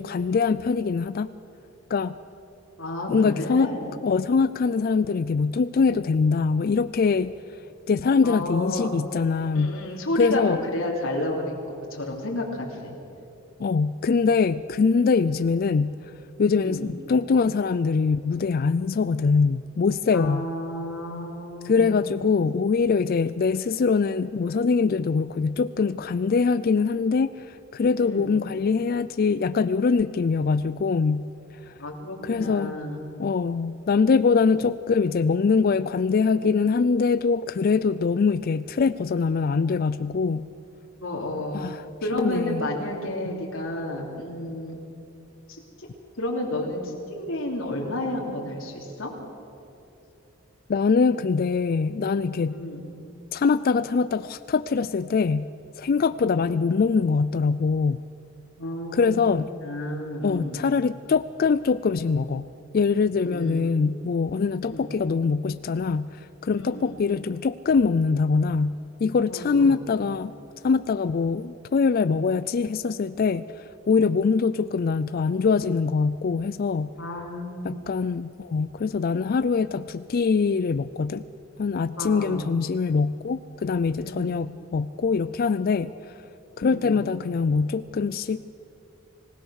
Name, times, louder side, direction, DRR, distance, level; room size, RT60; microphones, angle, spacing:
voice 1, 0.0-1.3 1.9-2.2 3.1-3.7 4.0-7.3 7.9-9.8 10.2-10.6 13.6-16.0 16.4-20.5 21.6-31.3 31.7-31.8 32.2-32.8 33.2-40.5 41.5-41.8 42.1-42.6 43.2-43.4 50.7-52.6 53.3-55.5 55.8-58.0 58.9-59.5 60.2-70.3 70.6-76.9 77.6-81.2 81.6-85.9 86.6-88.4, left 5 dB, 45° left, 14 dB, 0.4 m, -23 dB
voice 2, 2.8-3.9 8.2-8.9 9.5-12.9 16.6-16.9 20.1-22.0 28.0-28.3 31.8-33.0 34.4-34.5 41.0-41.7 42.0-44.8 45.5-45.9 46.2-49.1 52.5-52.8 56.0-56.1 58.6-59.1 59.6-60.6 63.1-63.7 64.6-64.9 66.6-67.0 69.3-69.8 77.0-77.6 82.0-82.5 84.0-84.4 86.6-87.0, left 1 dB, 90° left, -2 dB, 3.1 m, -31 dB
26.0 x 16.5 x 6.4 m, 2.7 s
head